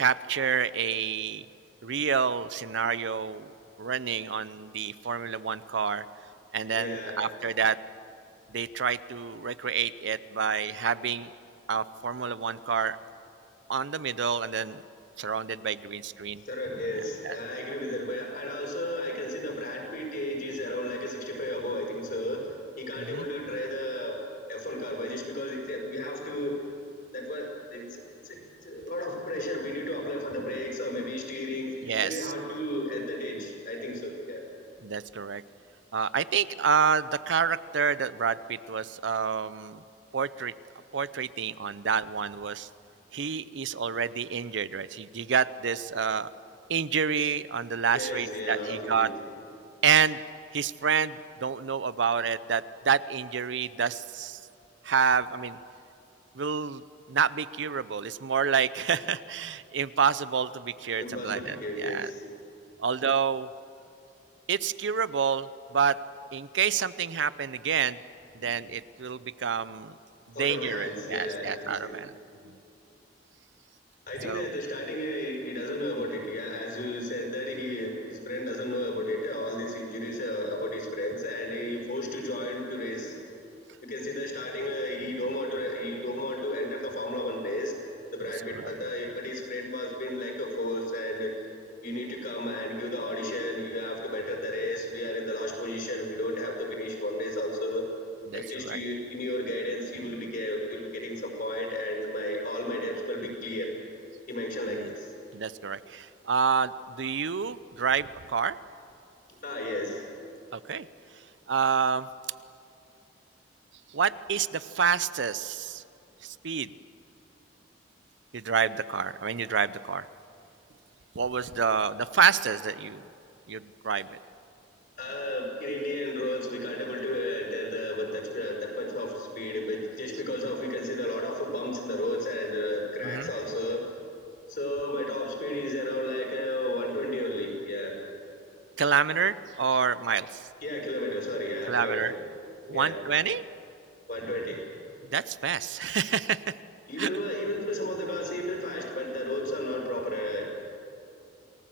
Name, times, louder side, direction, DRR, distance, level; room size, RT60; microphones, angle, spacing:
voice 1, 0.0-1.5 1.8-3.5 3.8-6.0 6.5-7.8 8.5-11.3 11.7-13.0 13.7-14.8 15.2-16.4 17.2-17.4 23.0-23.3 31.8-32.3 34.8-35.4 35.9-39.8 40.1-40.5 40.9-42.7 43.1-46.3 46.7-49.1 49.8-50.2 50.5-54.4 54.8-55.6 56.3-56.8 57.1-62.1 62.8-63.5 64.5-66.0 66.3-68.0 68.3-69.9 70.3-72.1 72.5-72.6 74.2-74.5 88.5-88.7 98.3-98.8 104.7-104.9 105.3-108.6 110.5-110.9 111.5-112.1 113.9-115.8 116.2-116.7 118.3-120.1 121.1-123.0 123.5-124.1 133.0-133.3 138.8-140.4 141.7-142.1 142.7-143.4 145.1-146.4 147.0-147.1, right 6 dB, 90° right, 17 dB, 0.6 m, -28 dB
voice 2, 6.7-7.3 16.4-24.2 24.5-26.6 27.1-34.4 47.9-49.1 61.0-62.3 70.3-72.0 74.1-83.2 83.8-87.7 88.1-91.3 91.8-97.8 98.3-103.7 104.3-105.1 109.4-110.1 125.0-133.9 134.5-138.0 140.6-142.2 142.7-143.0 144.1-144.7 146.9-150.5, left 1 dB, 55° left, 1 dB, 5.4 m, -33 dB
28.5 x 19.5 x 7.7 m, 2.7 s
head